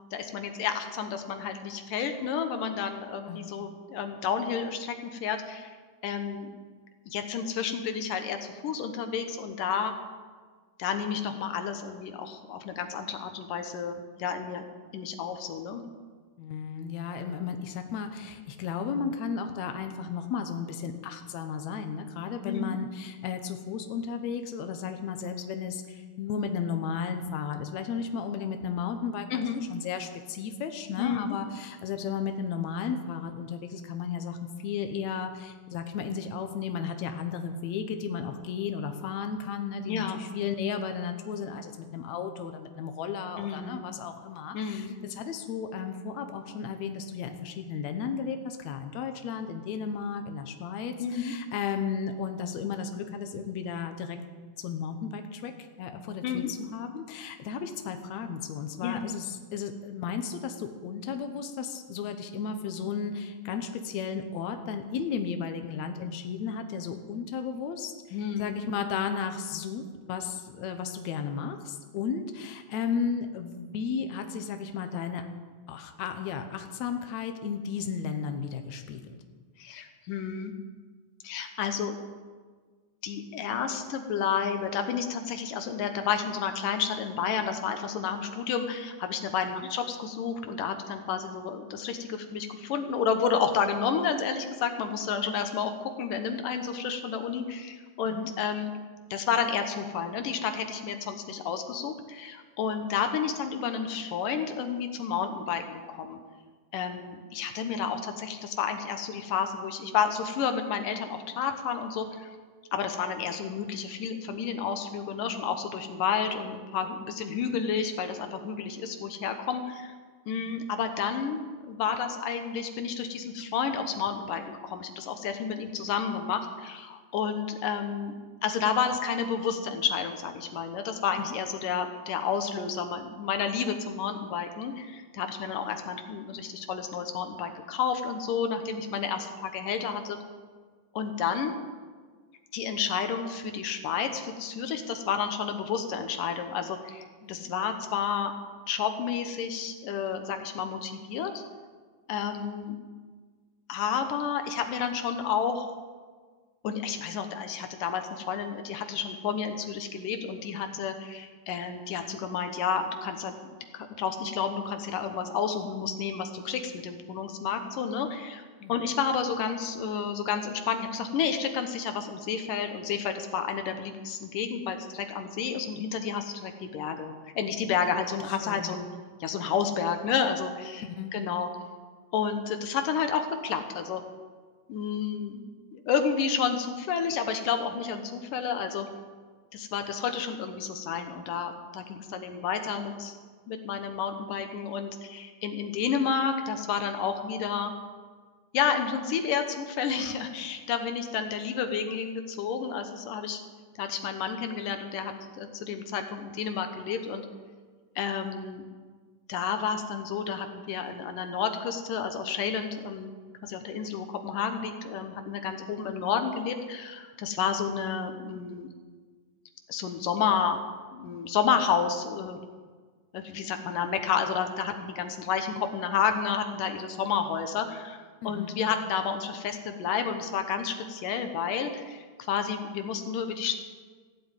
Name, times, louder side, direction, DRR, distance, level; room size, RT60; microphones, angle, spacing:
voice 1, 0.1-5.8 6.0-6.5 7.1-9.9 10.8-14.6 14.9-15.8 22.4-22.8 29.3-29.6 31.0-31.4 39.9-40.2 43.4-43.8 44.5-45.0 51.0-51.3 56.2-56.5 58.8-59.1 68.1-68.6 79.6-80.6 81.2-82.0 83.0-98.7 99.1-106.2 106.7-112.3 112.7-119.9 120.3-128.1 128.4-140.2 140.9-141.5 142.5-148.3 148.7-151.4 152.1-152.8 153.7-155.7 156.6-163.4 163.7-168.4 168.7-178.9 179.2-181.5 182.1-184.0 184.7-185.4 185.7-188.9 189.5-193.2 193.5-197.7 198.5-203.4 203.8-207.3 208.0-208.7 209.3-213.1 213.4-218.7 219.7-220.6 220.9-222.4 223.1-233.6, left 7 dB, 85° left, 7 dB, 2.7 m, -30 dB
voice 2, 16.4-54.2 54.6-55.5 55.8-75.3 75.7-79.2 98.1-98.3 120.3-120.6 131.3-131.4 147.2-147.5 168.6-168.9 178.0-178.7 180.9-181.1 192.1-192.3 215.6-215.7 228.2-228.6, left 6 dB, 65° left, 7 dB, 2.1 m, -34 dB
15.5 x 8.5 x 9.1 m, 1.5 s
omnidirectional pair, 3.7 m